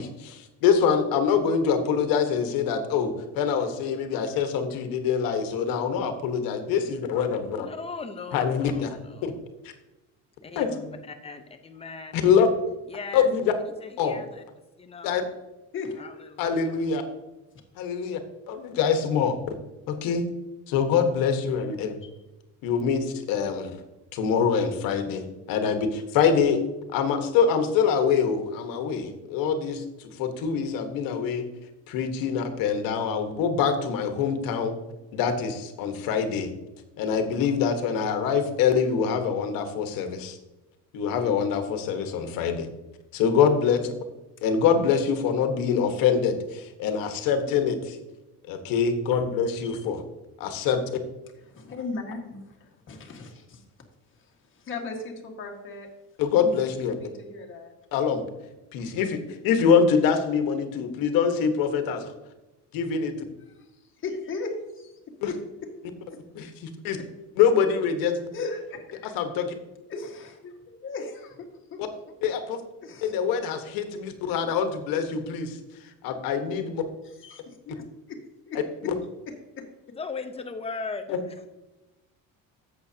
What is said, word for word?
This one, I'm not going to apologize and say that, oh, when I was saying maybe I said something you didn't like, so now I'll not apologize. This is the word of God. Oh, no. Hallelujah. No. Amen. Amen. Love, yes, love you guys. Oh. You know. Hallelujah. Hallelujah. Love you guys more. Okay? So God bless you, and, and we will meet um, tomorrow and Friday. And I be Friday. I'm still I'm still away. Oh, I'm away. All this for two weeks. I've been away preaching up and down. I'll go back to my hometown. That is on Friday, and I believe that when I arrive early, we will have a wonderful service. We will have a wonderful service on Friday. So God bless, and God bless you for not being offended and accepting it. Okay, God bless you for accepting. Amen. God bless you too, Prophet. So God bless you. Good to hear that. Shalom. Peace. If you if you want to dash me money too, please don't say Prophet has given it to. Please, nobody rejects. As I'm talking, what the word has hit me so hard. I want to bless you, please. I, I need more. I need more. Go into the word.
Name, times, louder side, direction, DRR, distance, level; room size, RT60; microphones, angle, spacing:
voice 1, 0.0-7.7 8.3-9.3 10.5-10.7 12.1-12.5 13.1-13.5 14.0-14.2 15.0-15.2 16.4-17.0 17.8-18.2 18.5-19.6 19.9-20.2 20.7-22.0 22.6-23.7 24.1-26.6 26.9-31.5 31.9-34.7 35.1-36.5 37.0-40.4 40.9-42.7 43.1-43.9 44.4-48.0 48.5-50.0 50.4-50.8 56.2-56.9 57.9-58.2 58.7-62.0 62.7-63.1 65.2-65.3 66.3-67.0 67.4-68.2 69.1-69.5 71.8-71.9 72.2-72.6 73.0-75.6 76.0-76.8 78.8-78.9 81.1-81.2, left 6 dB, 80° left, 7 dB, 1.4 m, -24 dB
voice 2, 7.5-9.4 10.4-11.0 11.2-12.2 12.9-13.3 13.8-14.4 14.8-15.2 16.0-16.8 80.0-81.5, left 4 dB, 15° left, 6 dB, 0.8 m, -38 dB
voice 3, 15.7-16.1 22.0-22.1 44.4-44.6 49.6-49.8 51.4-53.6 54.2-55.9 56.9-57.7 63.5-63.7 64.0-65.7 66.1-66.2 67.0-67.1 68.3-69.1 69.9-70.5 70.8-71.9 72.8-73.1 77.2-77.8 78.5-78.9 79.3-79.7, left 3 dB, 35° left, 1 dB, 1.8 m, -37 dB
11.0 x 8.0 x 2.8 m, 1.0 s
cardioid pair, 150°, 34 cm